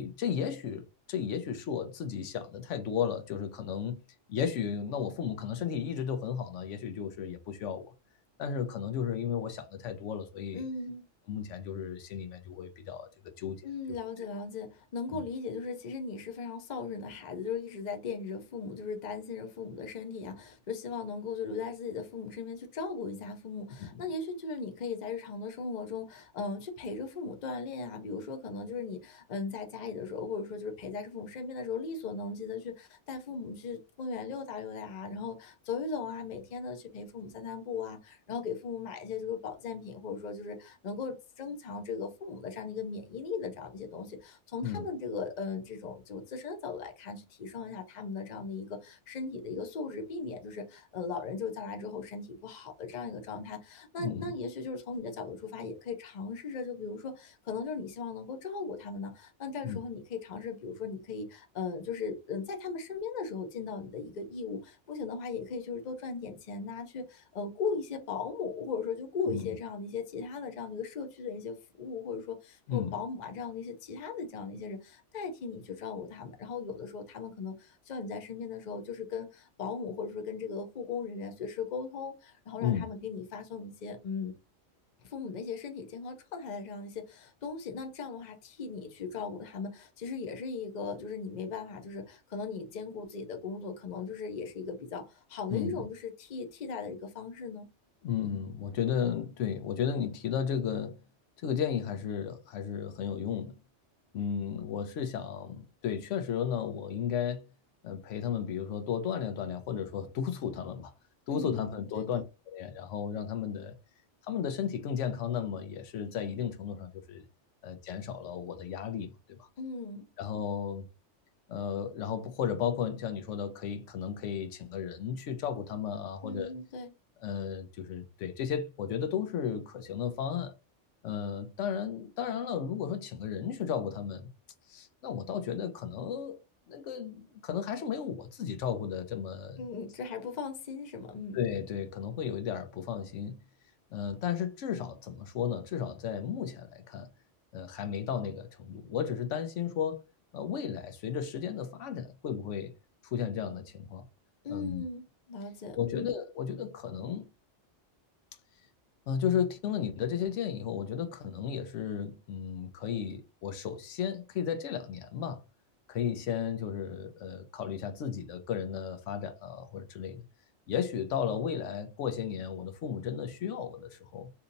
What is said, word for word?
这也许这也许是我自己想的太多了，就是可能也许那我父母可能身体一直就很好呢，也许就是也不需要我。但是可能就是因为我想的太多了，所以嗯。目前就是心里面就会比较这个纠结，嗯，就了解了解，能够嗯。理解。就是其实你是非常孝顺的孩子，就是一直在惦记着父母，就是担心着父母的身体啊，就希望能够就留在自己的父母身边去照顾一下父母。那也许就是你可以在日常的生活中，呃，去陪着父母锻炼啊，比如说可能就是你，嗯，在家里的时候，或者说就是陪在父母身边的时候，力所能及的去带父母去公园溜达溜达啊，然后走一走啊，每天的去陪父母散散步啊，然后给父母买一些就是保健品，或者说就是能够增强这个父母的这样的一个免疫力的这样的一些东西。从他嗯。们这个，呃，这种就自身的角度来看，去提升一下他们的这样的一个身体的一个素质，避免就是，呃，老人就将来之后身体不好的这样一个状态。那那嗯。也许就是从你的角度出发，也可以尝试着就比如说可能就是你希望能够照顾他们呢，那这时候嗯。你可以尝试，比如说你可以，呃，就是，呃，在他们身边的时候尽到你的一个义务，不行的话也可以就是多赚点钱呐，去，呃，雇一些保姆，或者说就雇一些嗯。这样的一些其他的这样的一个社区的一些服务，或者说用嗯。保姆啊这样的一些其他的这样的一些人代替你去照顾他们。然后有的时候他们可能需要你在身边的时候，就是跟保姆或者说跟这个护工人员随时沟通，然后让他们嗯。给你发送一些，嗯，父母的一些身体健康状态的这样的一些东西。那这样的话替你去照顾他们，其实也是一个就是你没办法就是可能你兼顾自己的工作，可能就是也是一个比较好的一种嗯。就是替替代的一个方式呢？嗯，我觉得对，我觉得你提的这个这个建议还是还是很有用的。嗯，我是想对，确实呢，我应该，呃，陪他们比如说多锻炼锻炼，或者说督促他们吧，督促他嗯，们多锻炼对的。锻炼，然后让他们的他们的身体更健康，那么也是在一定程度上就是，呃，减少了我的压力嘛，对吧？嗯。然后呃，然后或者包括像你说的可以可能可以请个人去照顾他们啊，或者，嗯，对。呃，就是对，这些我觉得都是可行的方案。呃，当然当然了，如果说请个人去照顾他们，那我倒觉得可能那个可能还是没有我自己照顾得这么嗯，这还不放心是吗？嗯。对对，可能会有一点儿不放心。呃，但是至少怎么说呢，至少在目前来看，呃，还没到那个程度。我只是担心说，呃，未来随着时间的发展，会不会出现这样的情况。嗯，嗯，了解。我觉得我觉得可能呃，就是听了你的这些建议以后，我觉得可能也是，嗯，可以我首先可以在这两年吧，可以先就是，呃，考虑一下自己的个人的发展啊，或者之类的。也许到了未来过些年，我的父母真的需要我的时候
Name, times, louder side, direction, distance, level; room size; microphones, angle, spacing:
voice 1, 0.0-4.0 4.3-7.9 8.4-10.6 11.3-13.7 15.1-15.2 44.6-44.9 54.0-54.3 59.6-59.8 69.3-69.5 72.7-73.0 82.6-82.9 95.5-95.9 98.0-101.0 101.4-103.6 104.1-107.5 107.8-110.9 111.3-112.2 112.5-113.8 114.2-117.2 117.6-119.5 120.2-120.9 121.5-126.5 127.2-130.5 131.0-134.3 134.7-136.4 136.7-139.6 141.3-143.4 143.9-147.1 147.5-150.0 150.3-152.8 153.0-154.0 154.5-154.8 155.8-157.3 159.1-165.4 165.9-170.2 170.7-174.3, left 8 dB, 85° left, 0.9 m, -34 dB
voice 2, 10.5-11.1 13.6-84.3 85.0-97.7 111.3-112.1 119.6-120.1 126.2-126.9 139.6-141.4 154.4-156.1, left 5 dB, 45° left, 0.7 m, -38 dB
2.8 x 2.6 x 3.8 m
omnidirectional pair, 1.2 m